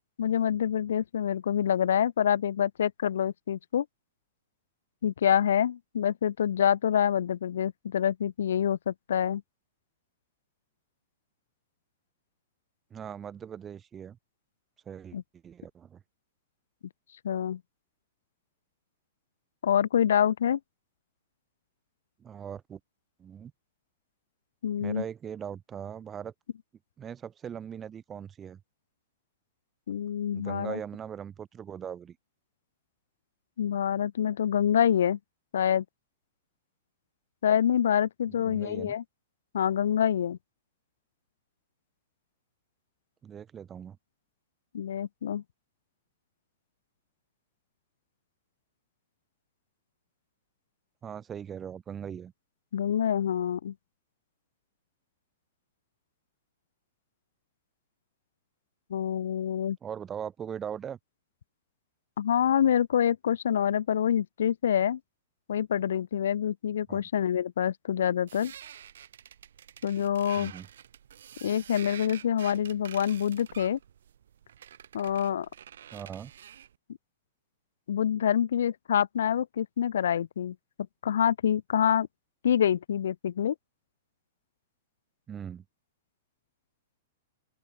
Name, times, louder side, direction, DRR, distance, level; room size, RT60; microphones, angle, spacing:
voice 1, 0.2-3.8 5.0-9.4 15.1-15.2 17.2-17.6 19.6-20.6 24.6-25.0 29.9-30.8 33.6-35.2 35.5-35.8 37.4-39.0 39.5-40.4 44.7-45.4 52.7-53.7 58.9-59.8 62.2-65.0 65.5-68.5 69.8-70.5 71.4-73.8 74.9-75.5 77.9-80.5 81.0-82.1 82.4-83.5, left 9 dB, 85° left, 0.9 m, -26 dB
voice 2, 12.9-14.2 14.9-15.2 15.4-16.0 22.2-22.8 23.2-23.5 24.8-26.3 27.0-28.6 30.3-32.2 38.4-39.0 43.2-44.0 51.0-52.3 59.8-61.0 66.9-67.0 70.4-70.7 75.9-76.3 85.3-85.6, right 8 dB, 15° right, 2.6 m, -40 dB
sound 1, 68.3-76.7, right 9 dB, 75° right, 4.5 m, -48 dB
open air
supercardioid pair, 170°, 0 cm